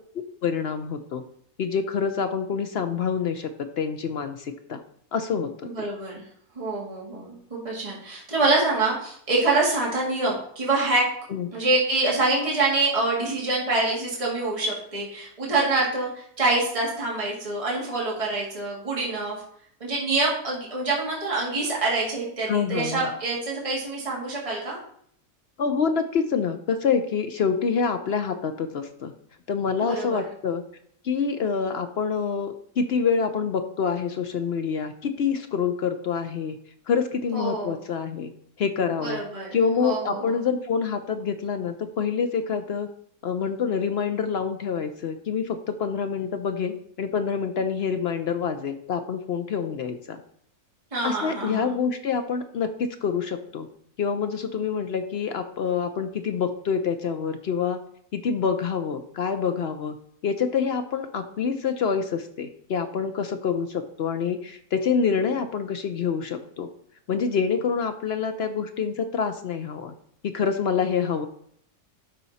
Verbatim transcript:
खूप परिणाम होतो, की जे खरंच आपण कोणी सांभाळू नाही शकत त्यांची मानसिकता, असं होतं ते. बरोबर. हो, हो, हो. खूपच छान. तर मला सांगा, एखादा साधा नियम किंवा हॅक हं. म्हणजे की सांगेन की ज्याने अ, डिसिजन पॅरालिसिस कमी होऊ शकते. उदाहरणार्थ चाळीस तास थांबायचं, अनफॉलो करायचं, गुड इनफ म्हणजे नियम अंगी म्हणजे आपण म्हणतो ना, अंगी सारायचे इत्यादी. हां, तर हां, याच्या हां. याचं काही तुम्ही सांगू शकाल का? अ, हो, नक्कीच ना. कसं आहे, की शेवटी हे आपल्या हातातच असतं. तर मला असं बरोबर. वाटतं, की अ, आपण अ, किती वेळ आपण बघतो आहे सोशल मीडिया, किती स्क्रोल करतो आहे, खरंच किती हो. महत्त्वाचं आहे हे करावं बरोबर. किंवा हो, मग हो. आपण जर फोन हातात घेतला ना, तर पहिलेच एखादं अ, म्हणतो ना रिमाइंडर लावून ठेवायचं, की मी फक्त पंधरा मिनिटं बघेन आणि पंधरा मिनिटांनी हे रिमाइंडर वाजेल, तर आपण फोन ठेवून द्यायचा. हां, हां, अशा हां, ह्या हां. गोष्टी आपण नक्कीच करू शकतो किंवा मग जसं तुम्ही म्हटलं, की आप अ, आपण किती बघतोय त्याच्यावर किंवा किती बघावं, काय बघावं, याच्यातही आपण आपलीच चॉईस असते, की आपण कसं करू शकतो आणि त्याचे निर्णय आपण कसे घेऊ शकतो. म्हणजे जेणेकरून आपल्याला त्या गोष्टींचा त्रास नाही हवा, की खरंच मला हे हवं.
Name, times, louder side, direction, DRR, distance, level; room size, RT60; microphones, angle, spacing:
voice 1, 0.4-1.2 1.6-3.5 3.8-4.8 5.1-5.5 5.8-5.9 11.3-11.5 22.5-23.1 25.6-29.1 29.5-30.6 31.0-36.6 36.9-38.3 38.6-39.2 39.5-42.9 43.2-50.2 51.0-53.7 54.0-57.8 58.1-60.0 60.2-66.7 67.1-69.9 70.2-71.3, left 6 dB, 60° left, 8 dB, 0.7 m, -26 dB
voice 2, 5.6-6.2 6.6-11.1 11.5-19.4 19.8-24.8 29.8-30.2 37.3-37.8 39.0-40.3 50.9-51.7, right 2 dB, 20° right, -4 dB, 2.1 m, -26 dB
12.0 x 4.3 x 4.1 m, 0.66 s
omnidirectional pair, 1.6 m